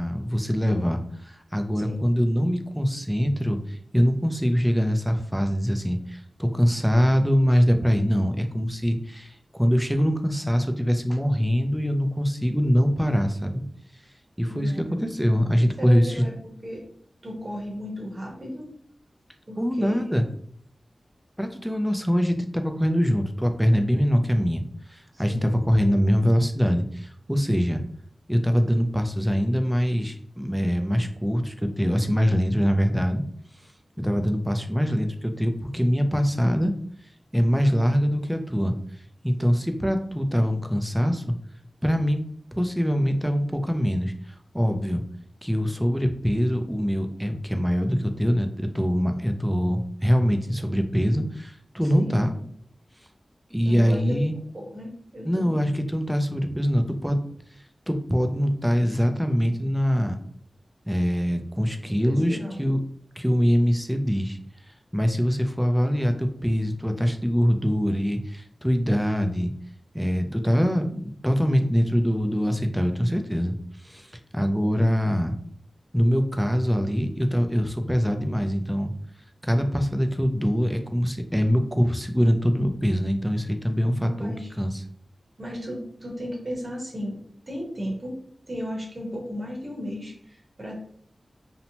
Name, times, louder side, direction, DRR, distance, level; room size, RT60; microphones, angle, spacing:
voice 1, 0.0-13.6 14.4-16.3 19.6-20.2 21.4-24.6 24.9-27.8 28.3-33.2 34.0-36.7 37.3-38.7 39.2-41.2 41.8-42.2 42.5-45.0 45.4-52.4 53.5-54.3 55.2-57.2 57.9-60.2 60.9-62.8 63.2-64.4 64.9-69.5 69.9-73.5 73.8-74.1 74.3-75.3 75.9-78.9 79.4-84.8, equal, 5° right, 5 dB, 0.3 m, -23 dB
voice 2, 14.5-15.0 15.8-16.8 17.2-18.7 19.5-20.2 25.1-25.5 51.9-52.2 53.6-54.2 54.5-55.5 61.9-62.6 84.0-84.5 85.4-87.2 87.5-88.2 88.5-90.7, equal, 40° right, -2 dB, 0.9 m, -35 dB
2.9 x 2.1 x 2.7 m, 0.63 s
wide cardioid pair, 90°, 0 cm